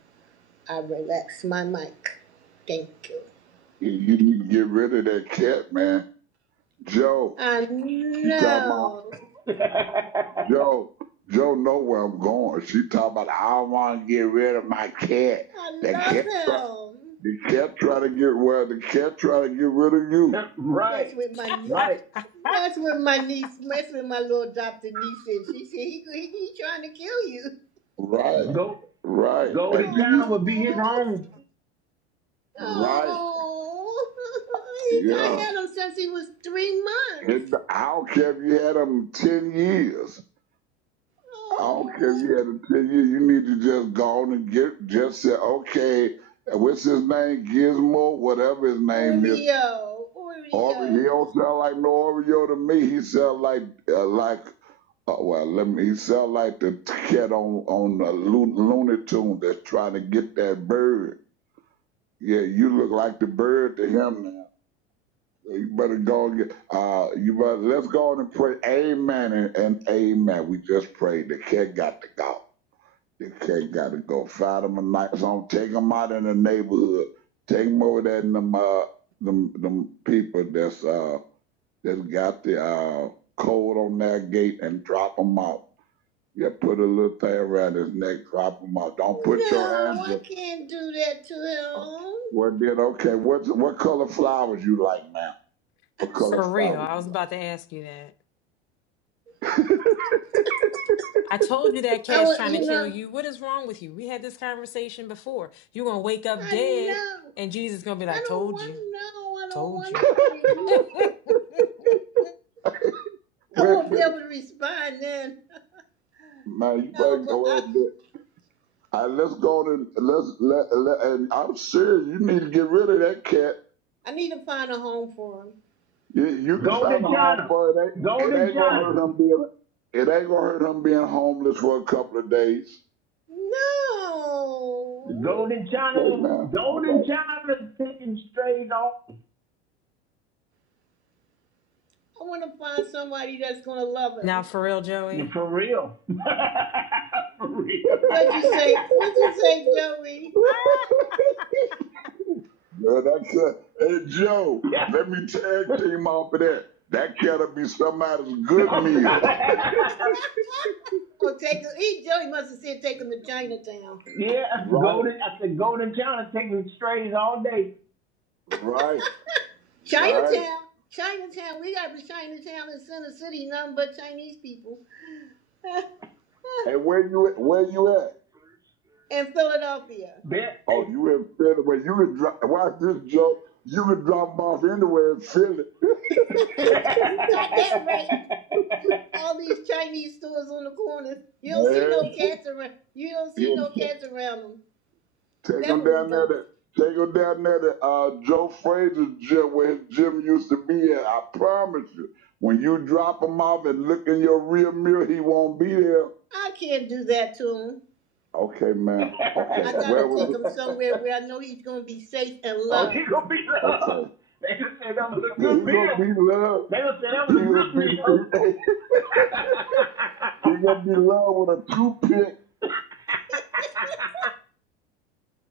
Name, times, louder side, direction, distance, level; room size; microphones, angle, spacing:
voice 1, 0.7-2.2 2.6-3.3 7.4-9.0 15.5-17.2 20.9-21.7 22.5-27.5 29.8-31.0 32.5-37.3 41.2-42.3 48.9-51.0 89.1-92.3 96.0-96.1 99.4-99.7 102.1-102.9 106.4-107.2 108.1-110.0 110.3-110.8 113.5-115.6 116.2-116.4 116.9-117.6 124.0-125.5 133.3-135.5 142.2-144.3 148.1-150.3 160.1-160.7 161.2-164.3 168.5-169.4 169.9-170.6 170.9-175.3 175.6-175.8 176.4-176.7 179.1-180.2 186.4-186.7 187.1-188.1 188.8-191.2 191.4-192.7 193.0-194.6 195.6-196.3 206.3-207.8 209.6-213.0 223.3-224.3, right 7 dB, 80° right, 0.9 m, -28 dB
voice 2, 3.8-6.0 6.9-7.3 8.2-8.9 10.5-10.8 11.3-16.6 17.2-20.4 24.9-25.2 28.0-28.6 29.0-30.2 30.6-30.7 32.6-33.2 34.9-35.4 37.2-40.2 41.5-49.4 50.5-54.7 55.1-61.1 62.2-64.5 65.4-71.9 72.2-72.4 73.2-77.1 77.5-78.9 79.2-81.2 81.8-83.1 83.4-85.6 86.4-90.2 91.7-91.8 92.3-95.3 96.1-96.8 99.4-101.2 101.6-101.7 102.6-102.7 109.9-112.3 112.6-113.0 113.5-114.0 116.5-117.9 118.9-123.5 126.1-127.9 128.2-129.5 129.9-132.8 135.9-137.0 147.8-149.8 150.3-151.7 151.9-152.4 152.7-154.6 154.9-156.6 156.9-160.2 160.6-161.0 164.7-165.1 168.6-169.0 170.0-170.4 176.7-178.1 180.7-183.4 183.7-187.4 188.5-188.9 191.5-192.3 193.4-193.9 195.4-196.4 196.7-202.1 202.4-206.1 208.3-210.3 213.6-214.1 215.4-216.7 217.3-219.8 220.4-222.3, right 13 dB, 30° right, 0.4 m, -22 dB
voice 3, 9.5-10.5 20.3-21.1 21.7-22.0 28.4-28.7 29.5-31.2 126.6-127.5 128.0-128.9 135.1-139.2 145.1-149.3 154.6-154.9 155.7-155.8 158.6-160.1 164.1-167.7 180.2-180.9 186.6-188.2 188.7-188.8 209.0-211.0 212.7-214.0 214.4-216.0 216.7-218.2 218.9-220.8 222.6-224.3, right 3 dB, 10° right, 0.9 m, -26 dB
voice 4, 21.4-21.9 22.4-22.6 96.2-98.1 101.3-107.0 107.4-108.8 109.5-110.0 110.7-111.1 111.5-111.6 144.2-145.3 150.4-150.9, left 16 dB, 40° left, 0.5 m, -28 dB
7.5 x 4.8 x 4.8 m
figure-of-eight pair, 80°, 33 cm